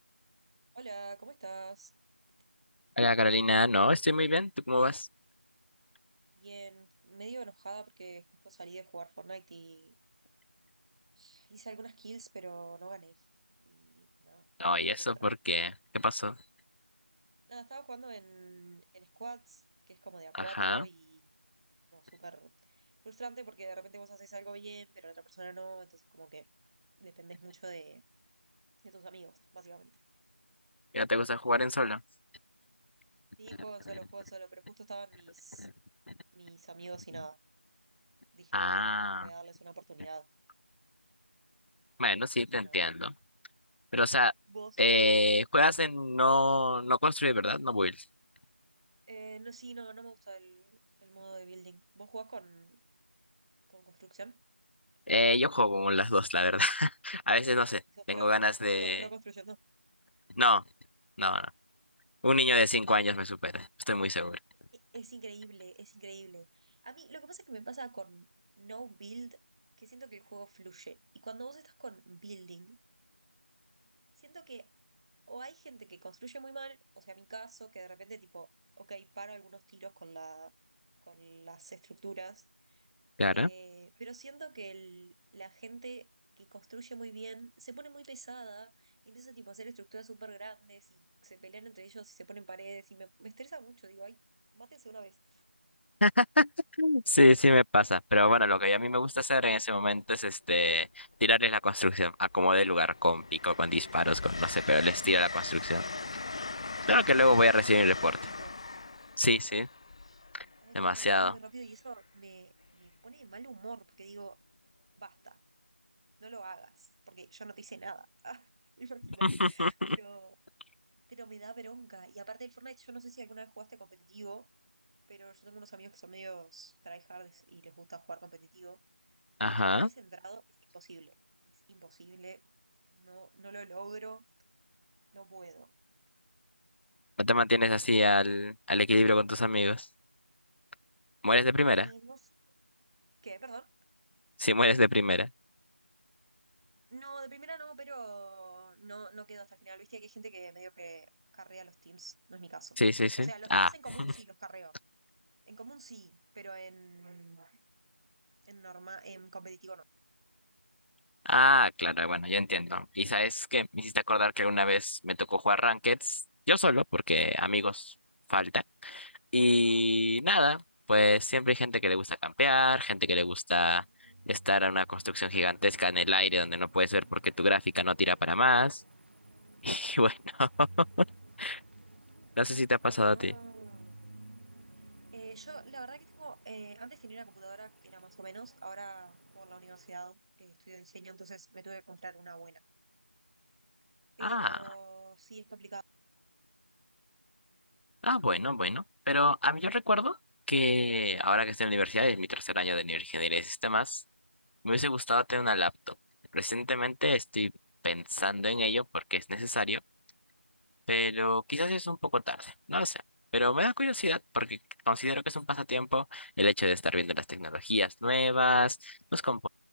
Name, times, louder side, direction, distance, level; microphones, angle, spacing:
voice 1, 0.7-1.9 6.4-10.0 11.2-13.1 13.7-14.4 15.0-15.3 17.5-19.6 19.9-21.2 21.9-22.5 23.0-26.4 27.0-28.0 28.8-30.0 33.4-35.7 36.3-37.4 38.3-38.9 39.2-40.3 42.6-42.8 44.5-44.8 49.1-52.8 53.7-54.4 58.1-58.4 58.8-59.6 64.9-68.3 68.6-69.4 69.8-72.8 74.2-74.7 75.3-78.5 78.8-80.5 81.1-82.4 83.3-86.1 86.4-94.2 94.5-95.4 106.8-108.6 110.6-114.4 115.0-115.4 116.2-118.5 118.8-120.3 121.1-124.5 125.1-128.8 129.5-130.4 130.7-131.1 131.7-132.4 132.9-134.2 135.1-135.7 141.8-142.2 143.2-143.7 146.9-152.8 153.2-154.7 155.5-157.6 158.5-159.8 182.8-184.0 185.1-192.6 194.2-195.8, right 3 dB, 25° right, 2.0 m, -46 dB
voice 2, 3.0-5.1 14.6-16.3 20.5-20.8 30.9-32.0 35.6-35.7 38.5-39.3 42.0-43.1 43.9-44.3 44.8-48.0 55.1-57.8 58.1-59.0 60.4-60.6 61.2-61.5 62.2-64.4 83.2-83.5 96.0-96.5 96.8-105.8 106.9-108.1 109.2-109.7 110.3-110.4 110.7-111.3 119.2-120.0 129.4-129.9 137.2-139.9 141.2-141.9 144.4-145.3 152.8-153.7 154.0-154.1 161.2-166.2 166.5-167.9 168.3-170.6 170.9-173.8 174.3-178.8 179.6-180.7 181.4-181.6 182.4-183.3 194.2-194.6 198.0-200.2 200.5-204.0 204.6-205.9 206.3-207.5 207.8-209.8 210.9-213.0 213.3-214.6 214.9-219.5, left 2 dB, 60° left, 0.9 m, -27 dB
Train, 99.7-99.8 101.1-101.9 102.3-111.0 112.6-112.9, left 3 dB, 25° left, 1.3 m, -40 dB
sound 1, 173.8-190.0, right 2 dB, 55° right, 2.9 m, -53 dB
figure-of-eight pair, 170°, 7 cm